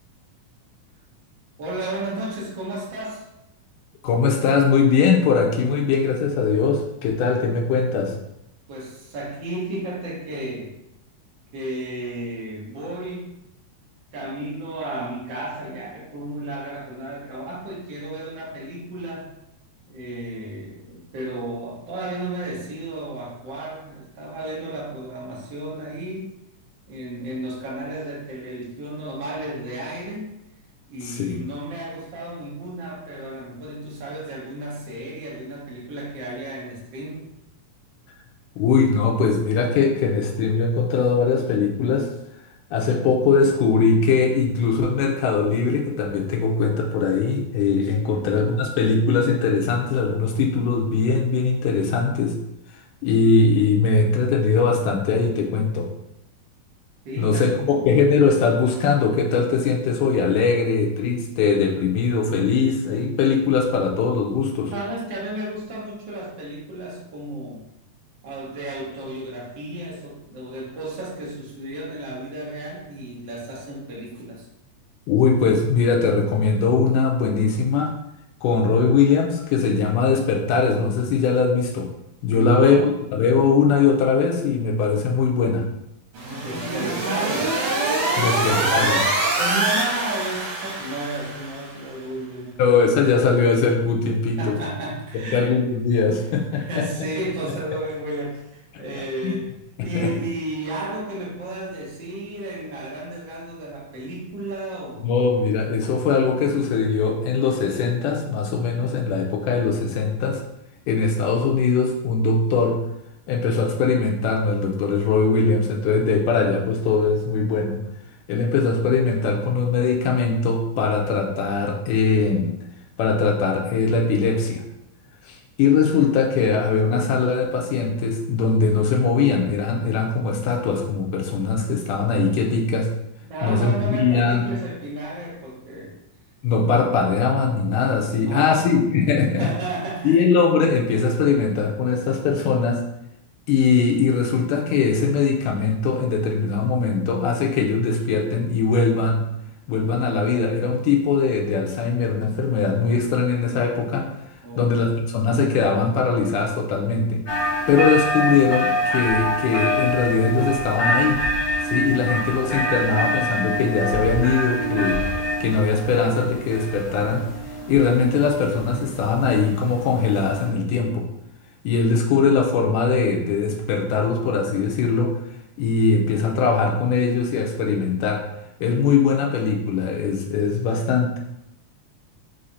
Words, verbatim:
Hola, buenas noches, ¿cómo estás? ¿Cómo estás? Muy bien, por aquí muy bien, gracias a Dios. ¿Qué tal? ¿Qué me cuentas? Pues aquí fíjate que, que voy camino a mi casa, ya que fue muy larga la jornada de trabajo y quiero ver una película, eh, pero todavía no me decido a cuál. Estaba viendo la programación ahí en, en los canales de televisión normales de aire y Sí. no me ha gustado ninguna, pero a lo mejor tú sabes de alguna serie, alguna película que haya en stream. Uy, no, pues mira que, que en Stream yo he encontrado varias películas. Hace poco descubrí que incluso en Mercado Libre, que también tengo cuenta por ahí, eh, encontré algunas películas interesantes, algunos títulos bien, bien interesantes. Y, y me he entretenido bastante ahí, te cuento. No sé Fíjate. cómo qué género estás buscando, qué tal te sientes hoy, alegre, triste, deprimido, feliz. Hay películas para todos los gustos. Sabes que a mí me gustan mucho las películas como ah, de autobiografías o o de cosas que sucedieron en la vida real y las hacen películas. Uy, pues mira, te recomiendo una buenísima con Roy Williams que se llama Despertares. No sé si ya la has visto. Yo la veo, No, la veo una y otra vez y me parece muy buena. Despertares. Despertares. ¿Es nueva o es? No, es no es Roy Williams. Pero esa ya salió hace algún tiempito, hace algunos días. Sí, no sé, Roy Williams. Eh, y, y algo que me puedas decir en a grandes rasgos de la película o... No, mira, eso fue algo que sucedió en los sesentas, más o menos en la época de los sesentas, en Estados Unidos, un doctor empezó a experimentar, ¿no? El doctor es Roy Williams, entonces de ahí para allá pues todo es muy bueno. Él empezó a experimentar con un medicamento para tratar, eh, para tratar eh, la epilepsia. Y resulta que había una sala de pacientes donde no se movían, eran, eran como estatuas, como personas que estaban ahí quieticas, no se Ah, no me platiques movían, el final eh, porque... no parpadeaban ni nada así. Ah, Ah. sí. Y el hombre empieza a experimentar con estas personas y, y resulta que ese medicamento en determinado momento hace que ellos despierten y vuelvan, vuelvan a la vida. Era un tipo de, de Alzheimer, una enfermedad muy extraña en esa época, donde las Oh. personas se quedaban paralizadas totalmente. Pero descubrieron que, que en realidad ellos estaban ahí, ¿sí? Y la gente los internaba pensando que ya se habían ido, que, que no había esperanza de que despertaran. Y realmente las personas estaban ahí como congeladas en el tiempo. Y él descubre la forma de, de despertarlos, por así decirlo, y empieza a trabajar con ellos y a experimentar. Es muy buena película, es, es bastante.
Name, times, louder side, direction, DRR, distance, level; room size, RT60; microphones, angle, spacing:
voice 1, 1.6-3.2 8.7-10.8 11.5-13.3 14.1-19.3 19.9-26.3 26.9-30.3 30.9-37.3 48.1-48.4 57.0-57.8 64.7-67.6 68.2-74.5 82.3-82.9 86.3-87.7 88.1-89.1 89.4-92.6 94.4-95.5 96.5-99.5 99.8-105.1 133.3-136.0 138.3-138.7 139.3-140.2 154.4-154.7, right 1 dB, 80° right, -4 dB, 1.0 m, -33 dB
voice 2, 4.0-8.1 31.0-31.4 38.6-42.1 42.7-52.4 53.0-55.9 57.2-64.7 75.1-77.9 78.4-81.9 82.2-85.7 88.2-89.0 92.6-94.6 95.3-96.9 98.7-98.8 99.2-99.3 99.8-100.1 105.0-110.4 110.9-112.8 113.3-117.8 118.3-122.5 123.0-124.6 125.3-132.9 133.4-134.5 136.4-139.5 140.0-142.8 143.5-149.3 149.7-154.1 154.6-157.2 157.7-161.2 161.6-165.0 165.4-167.3 167.7-171.1 171.6-175.1 175.6-178.2 178.6-181.2, left 5 dB, 90° left, 2 dB, 2.2 m, -21 dB
sound 1, 86.1-91.7, right 2 dB, 60° right, 2.0 m, -24 dB
sound 2, 157.3-170.5, left 1 dB, 55° left, 0.8 m, -26 dB
5.5 x 3.1 x 2.7 m, 0.83 s
omnidirectional pair, 3.7 m